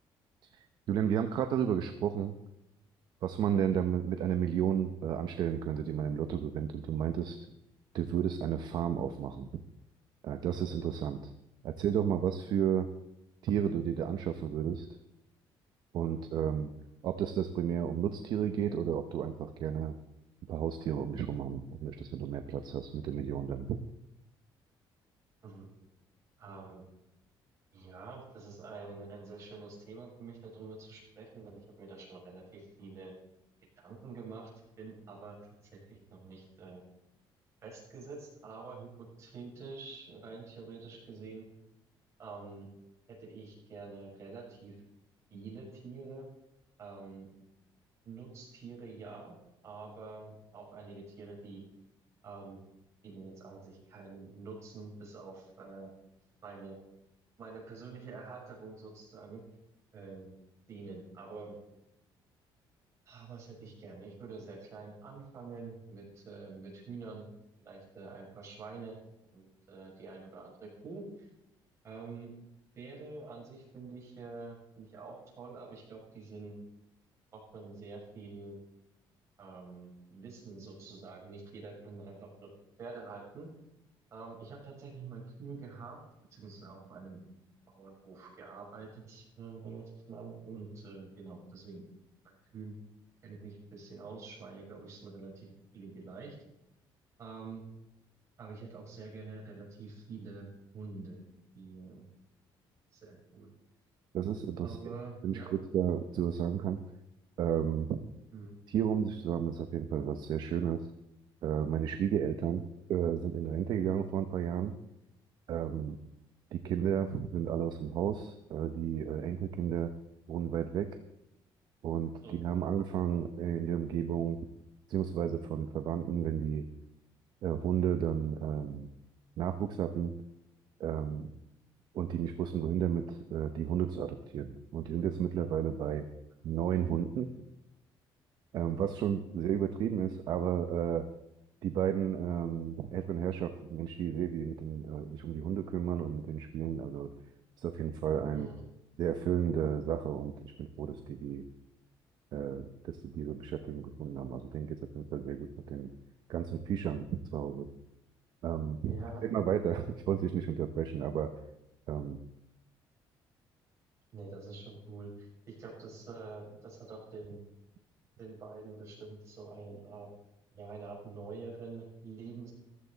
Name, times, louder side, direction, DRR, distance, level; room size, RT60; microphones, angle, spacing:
voice 1, 0.5-2.3 3.2-7.4 7.9-9.6 10.2-11.3 11.6-12.9 13.4-14.9 15.9-16.7 17.0-19.9 20.5-23.8 104.1-104.8 105.2-106.8 107.4-108.0 108.7-110.9 111.4-114.7 115.5-116.0 116.5-119.9 120.3-120.9 121.8-124.4 124.9-126.6 127.4-128.9 129.4-130.1 130.8-131.3 131.9-136.0 136.4-137.5 138.5-141.0 141.6-147.1 147.6-148.5 149.0-150.3 150.6-151.4 152.3-155.9 156.3-157.7 158.4-158.9 159.2-161.3 161.9-162.2, right 9 dB, 55° right, 7 dB, 0.8 m, -32 dB
voice 2, 26.4-26.8 27.7-33.1 33.8-34.5 34.8-35.4 35.7-36.8 37.6-41.5 42.2-42.7 43.1-44.7 45.3-46.3 46.8-47.3 48.0-49.4 49.6-51.6 52.2-52.6 53.0-55.9 56.4-56.8 57.4-59.4 59.9-60.3 60.7-61.6 63.1-67.3 67.6-69.0 69.3-71.3 71.8-72.3 72.7-76.6 77.3-78.6 79.4-82.5 82.8-83.5 84.1-86.0 86.3-87.2 87.7-91.8 92.2-92.7 93.2-95.5 95.7-96.3 97.2-97.7 98.4-100.5 100.7-101.2 101.5-102.0 102.9-103.5 104.6-105.5 108.3-108.5 122.2-122.4 148.3-148.6 158.8-159.2 164.1-167.4 168.2-170.1 170.5-172.5, right 4 dB, 35° right, -3 dB, 6.2 m, -47 dB
15.0 x 13.5 x 4.0 m, 0.86 s
cardioid pair, 165°, 9 cm